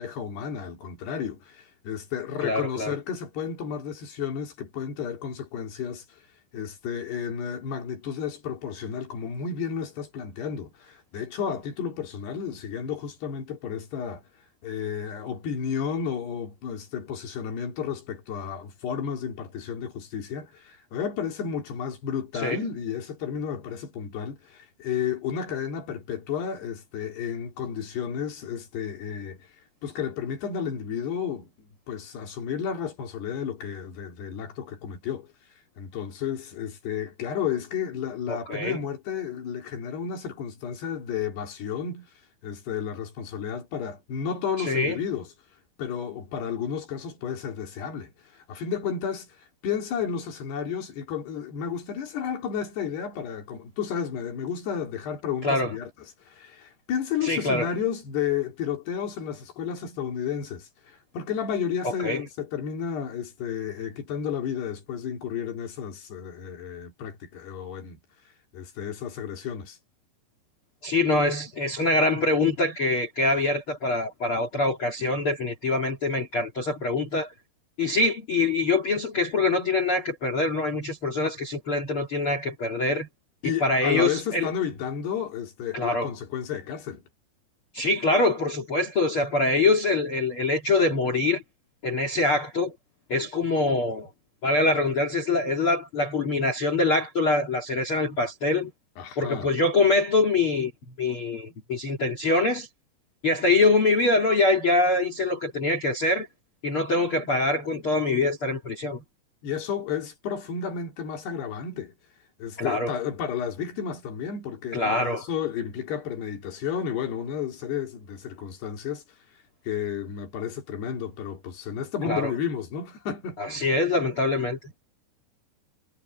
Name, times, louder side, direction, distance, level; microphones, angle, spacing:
voice 1, 0.0-6.0 6.5-14.2 14.6-29.5 29.8-35.3 35.8-42.1 42.4-45.3 45.8-49.4 49.6-55.9 56.3-68.0 68.5-69.8 83.4-87.0 99.0-99.5 109.4-111.9 112.4-119.0 119.7-123.6, left 7 dB, 65° left, 5.2 m, -32 dB
voice 2, 2.4-3.0 22.3-22.6 38.3-38.8 44.6-45.0 55.4-55.7 57.2-57.7 61.8-62.2 70.8-77.3 77.8-83.1 83.4-84.5 85.7-86.1 87.7-91.4 91.8-92.7 93.1-94.1 94.4-98.7 99.2-100.7 101.0-102.7 103.2-106.3 106.6-109.0 112.6-112.9 114.7-115.3 122.0-122.3 123.4-124.6, left 2 dB, 35° left, 2.6 m, -24 dB
omnidirectional pair, 5.2 m